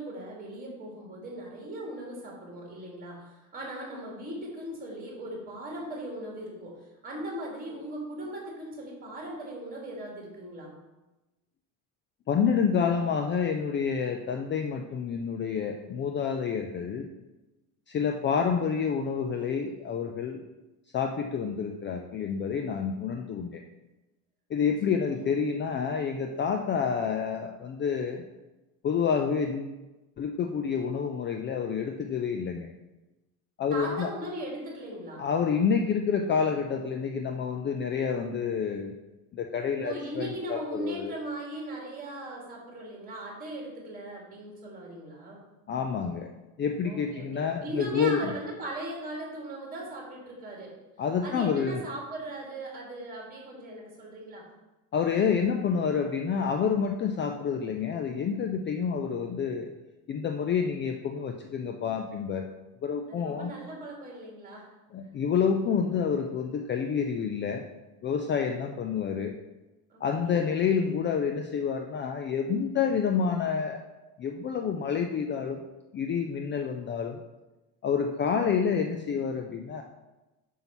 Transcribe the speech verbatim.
கூட வெளியே போகும்போது நிறைய உணவு சாப்பிடுவோம் இல்லைங்களா? ஆனா நம்ம வீட்டுக்குன்னு சொல்லி ஒரு பாரம்பரிய உணவு இருக்கும். அந்த மாதிரி உங்க குடும்பத்துக்குன்னு சொல்லி பாரம்பரிய உணவு ஏதாவது இருக்குங்களா? பன்னெடுங்காலமாக என்னுடைய தந்தை மற்றும் என்னுடைய மூதாதையர்கள் சில பாரம்பரிய உணவுகளை அவர்கள் சாப்பிட்டு வந்திருக்கிறார்கள் என்பதை நான் உணர்ந்து கொண்டேன். இது எப்படி எனக்கு சரிங்க. தெரியும்னா, எங்க தாத்தா வந்து பொதுவாகவே இருக்கக்கூடிய உணவு முறைகள அவர் எடுத்துக்கவே இல்லங்க. அவர் தாத்தா வந்து உணவு எடுத்துக்கலைங்களா? அவர் இன்னைக்கு இருக்கிற காலகட்டத்தில இன்னைக்கு நம்ம வந்து நெறைய வந்து இந்த கடையில ஓ! அரிசி வாங்கி இன்னைக்கு நம்ம சாப்பிடுறது. முன்னேற்றமாயி நெறையா சாப்பிடுறோம் இல்லைங்களா? அத எடுத்துக்கல அப்படின்னு சொல்ல வரீங்களா? ஆமாங்க. எப்படி ஓகே, ஓகே. கேட்டீங்கன்னா, இந்த இன்னுமே அவர் கோதும வந்து பழைய காலத்து உணவு தான் சாப்பிட்டுட்டு இருக்காரு. அது அதத்தான் அவரு என்னென்ன சாப்பிடுறாரு? அது அப்படியே கொஞ்சம் எனக்கு சொல்றீங்களா? அவரு என்ன பண்ணுவாரு அப்டின்னா, அவர் மட்டும் சாப்பிடுறது இல்லைங்க. அது எங்ககிட்டயும் அவரு வந்து, "இந்த முறைய நீங்க எப்பவுமே வச்சுக்கங்கப்பா" அப்டிம்பாரு. அது இவ்வளவுக்கும் ரொம்ப நல்ல பழக்கம் இல்லைங்களா? இவ்வளவுக்கும் வந்து அவருக்கு வந்து கல்வி அறிவு இல்ல. விவசாயம் தான் பண்ணுவாரு. அந்த ஓகே. நிலையிலும் கூட அவர் என்ன செய்வாருன்னா, எந்த விதமான எவ்வளவு மழை பெய்தாலும், இடி, மின்னல் வந்தாலும், அவரு காலையில என்ன செய்வாரு அப்டின்னா,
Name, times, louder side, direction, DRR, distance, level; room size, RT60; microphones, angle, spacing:
voice 1, 0.0-10.7 24.9-25.3 33.7-35.2 39.8-45.4 46.8-47.3 47.6-50.7 51.2-54.5 63.1-64.7 69.9-70.7, right 1 dB, 25° right, -2 dB, 2.8 m, -38 dB
voice 2, 12.3-17.1 17.9-20.4 20.9-23.6 24.5-28.2 28.8-29.8 30.2-32.7 33.6-34.1 35.2-38.9 39.3-41.2 45.7-46.3 46.6-48.3 51.0-51.8 54.9-59.7 60.1-62.5 62.8-63.5 64.9-67.6 68.0-69.3 70.0-73.8 74.2-75.6 75.9-77.2 77.8-79.8, left 6 dB, 30° left, 4 dB, 0.5 m, -28 dB
5.5 x 5.5 x 6.0 m, 1.1 s
cardioid pair, 140°, 37 cm